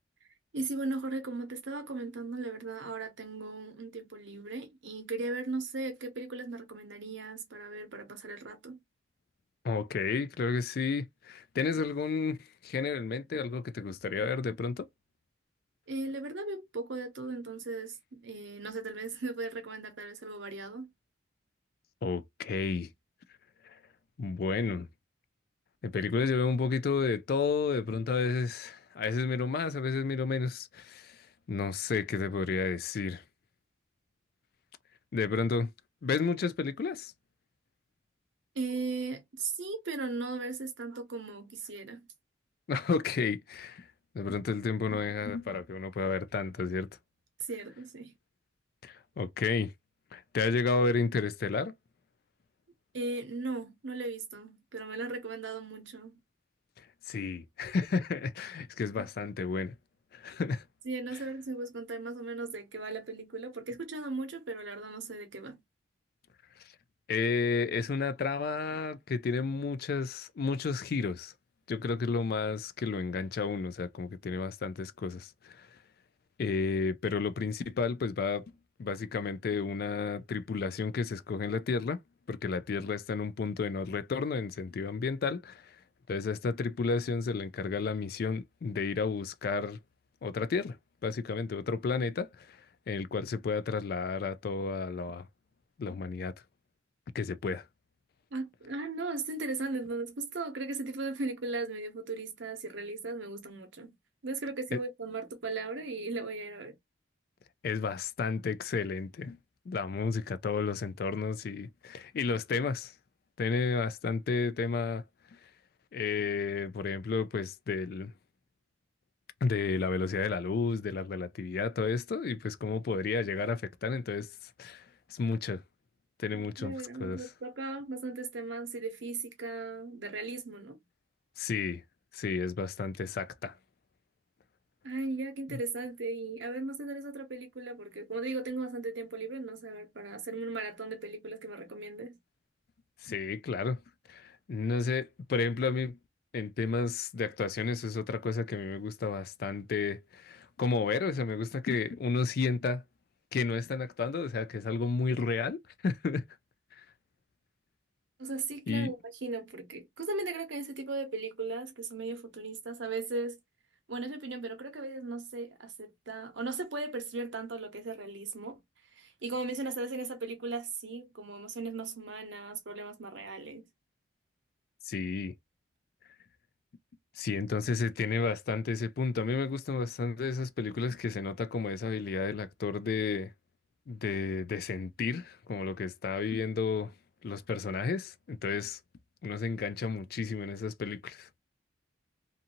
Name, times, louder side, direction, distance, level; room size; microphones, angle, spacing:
voice 1, 0.5-8.8 15.9-20.9 38.5-42.1 47.5-48.1 52.9-56.2 60.8-65.6 98.3-103.9 104.2-106.8 126.3-130.8 134.8-142.2 158.2-163.4 163.9-168.6 169.0-173.7, right 3 dB, 70° right, 0.8 m, -37 dB
voice 2, 9.6-14.9 22.0-22.9 23.6-23.8 24.2-24.9 25.8-31.2 31.5-33.2 35.1-35.7 36.0-37.1 42.7-43.9 44.1-46.9 48.8-49.7 50.1-51.7 56.8-59.7 60.1-60.6 67.1-71.3 71.7-75.7 76.4-78.5 78.8-82.0 82.3-85.8 86.1-89.8 90.2-92.6 92.9-95.2 95.8-96.3 97.1-97.6 104.7-104.8 107.6-109.4 109.7-112.9 113.4-115.0 115.9-118.1 119.4-125.6 126.2-126.7 127.0-127.2 131.4-131.8 132.1-133.6 135.5-135.6 143.0-143.8 144.1-146.0 146.3-152.8 153.3-155.6 155.8-156.2 156.8-156.9 158.7-158.9 174.9-175.3 177.2-183.3 183.9-186.9 187.2-188.8 189.2-191.3, left 4 dB, 50° left, 0.3 m, -32 dB
2.6 x 2.5 x 2.7 m
head